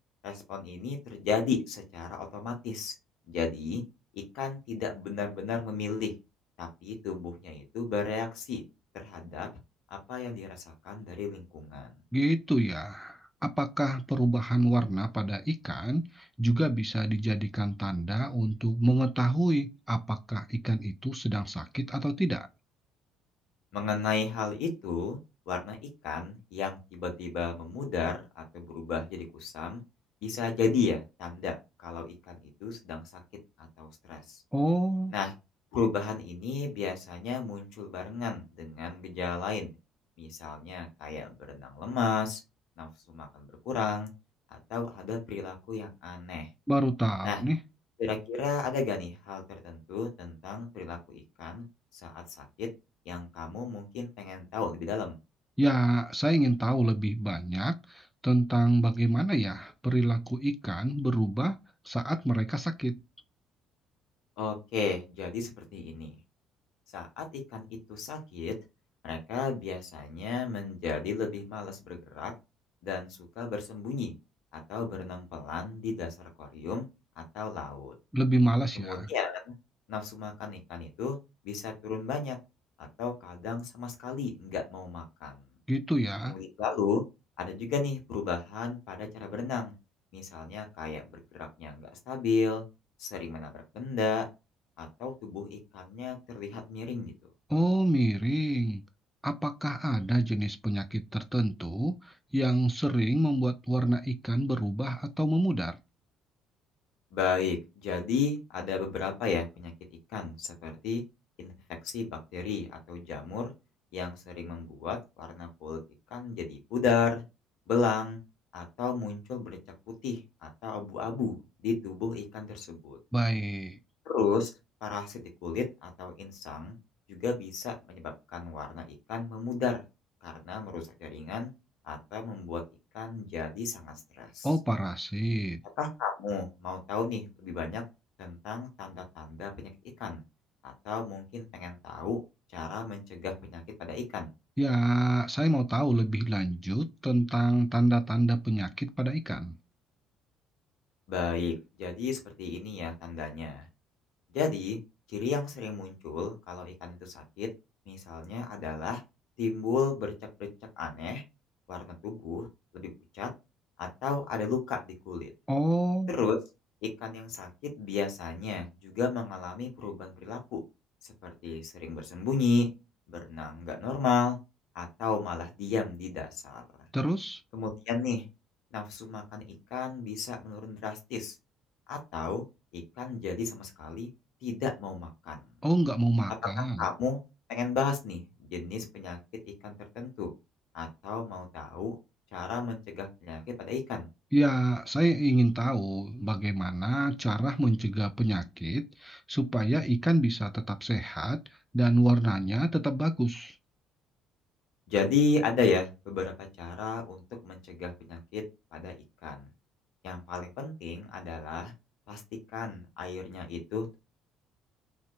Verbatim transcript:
Respon ini terjadi secara otomatis. Jadi, ikan tidak benar-benar memilih, tapi tubuhnya itu bereaksi terhadap apa yang dirasakan dari lingkungan. Gitu ya. Apakah perubahan warna pada ikan juga bisa dijadikan tanda untuk mengetahui apakah ikan itu sedang sakit atau tidak? Mengenai hal itu, warna ikan yang tiba-tiba memudar atau berubah jadi kusam bisa jadi ya tanda kalau ikan itu sedang sakit atau stres. Oh, Nah, perubahan ini biasanya muncul barengan dengan gejala lain. Misalnya kayak berenang lemas, nafsu makan berkurang, atau ada perilaku yang aneh. baru tahu Nah, nih. kira-kira ada gak nih hal tertentu tentang perilaku ikan saat sakit yang kamu mungkin pengen tahu lebih dalam? Ya, saya ingin tahu lebih banyak tentang bagaimana ya perilaku ikan berubah saat mereka sakit. Oke, jadi seperti ini. Saat ikan itu sakit, mereka biasanya menjadi lebih malas bergerak dan suka bersembunyi atau berenang pelan di dasar akuarium atau laut. Lebih malas ya. Kemudian, nafsu makan ikan itu bisa turun banyak atau kadang sama sekali nggak mau makan. Gitu ya. Kemudian lalu, ada juga nih perubahan pada cara berenang. Misalnya kayak bergeraknya nggak stabil, sering menabrak benda, atau tubuh ikannya terlihat miring gitu. Oh, miring. Apakah ada jenis penyakit tertentu yang sering membuat warna ikan berubah atau memudar? Baik, jadi ada beberapa ya penyakit ikan seperti infeksi bakteri atau jamur yang sering membuat warna kulit ikan jadi pudar, belang, atau muncul bercak putih atau abu-abu di tubuh ikan tersebut. Baik. Terus, parasit di kulit atau insang juga bisa menyebabkan warna ikan memudar karena merusak jaringan atau membuat ikan jadi sangat stres. Oh, parasit. Apakah kamu mau tahu nih lebih banyak tentang tanda-tanda penyakit ikan? Atau mungkin pengen tahu cara mencegah penyakit pada ikan? Ya, saya mau tahu lebih lanjut tentang tanda-tanda penyakit pada ikan. Baik, jadi seperti ini ya tandanya. Jadi, ciri yang sering muncul kalau ikan itu sakit, misalnya adalah timbul bercak-bercak aneh, warna tubuh lebih pucat, atau ada luka di kulit. Oh, Terus, ikan yang sakit biasanya juga mengalami perubahan perilaku, seperti sering bersembunyi, berenang nggak normal, atau malah diam di dasar. terus? Kemudian nih, nafsu makan ikan bisa menurun drastis, atau ikan jadi sama sekali tidak mau makan. Oh, nggak mau Apakah makan. kamu pengen bahas nih jenis penyakit ikan tertentu, atau mau tahu cara mencegah penyakit pada ikan? Ya, saya ingin tahu bagaimana cara mencegah penyakit supaya ikan bisa tetap sehat dan warnanya tetap bagus. Jadi ada ya beberapa cara untuk mencegah penyakit pada ikan. Yang paling penting adalah pastikan airnya itu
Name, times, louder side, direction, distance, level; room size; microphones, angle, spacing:
voice 1, 0.2-2.9 3.3-3.8 4.1-6.1 6.6-8.6 8.9-9.5 10.1-11.9 23.7-25.2 25.5-25.8 26.0-29.8 30.2-31.5 31.8-32.3 32.6-33.0 33.8-34.4 35.1-35.3 35.7-39.7 40.2-42.4 42.8-44.1 44.5-46.5 47.2-47.4 48.0-51.6 52.0-52.7 53.1-55.2 64.4-66.2 66.9-68.5 69.0-72.3 72.8-73.1 73.4-74.1 74.5-76.9 77.2-77.9 78.8-79.5 79.9-81.2 81.4-82.4 82.8-85.4 86.2-87.0 87.4-89.7 90.1-91.0 91.3-92.6 93.0-94.3 94.8-97.1 107.1-109.7 110.1-111.0 111.4-111.5 111.8-113.5 113.9-115.8 116.1-117.2 117.7-118.2 118.5-119.6 120.0-123.0 124.1-124.5 124.8-126.7 127.1-129.8 130.2-131.5 131.9-132.6 132.9-134.5 135.8-137.8 138.2-139.7 140.0-140.2 140.6-142.2 142.5-144.3 151.1-153.7 154.3-154.8 155.1-157.5 157.9-159.0 159.4-160.1 160.8-161.2 161.7-162.5 162.7-163.3 163.8-165.3 166.1-166.4 166.8-170.6 171.4-172.7 173.1-174.4 174.7-176.6 177.5-178.2 178.7-181.3 181.9-182.4 182.7-184.1 184.4-185.4 186.6-187.2 187.5-189.2 189.4-190.3 190.7-192.0 192.3-194.1 204.9-208.4 208.7-208.9 209.2-209.5 210.0-211.7 212.1-212.2 212.5-213.9, left 5 dB, 60° left, 0.6 m, -33 dB
voice 2, 12.1-22.5 34.5-35.1 46.7-47.6 55.6-61.6 61.8-63.0 78.1-79.1 85.7-86.4 97.5-98.8 99.2-105.8 123.1-123.8 134.4-135.6 144.6-149.6 165.5-166.1 176.9-177.4 185.6-186.9 194.3-201.4 201.7-203.6, right 1 dB, ahead, 0.3 m, -27 dB
2.5 x 2.1 x 2.4 m
figure-of-eight pair, 50°, 0 cm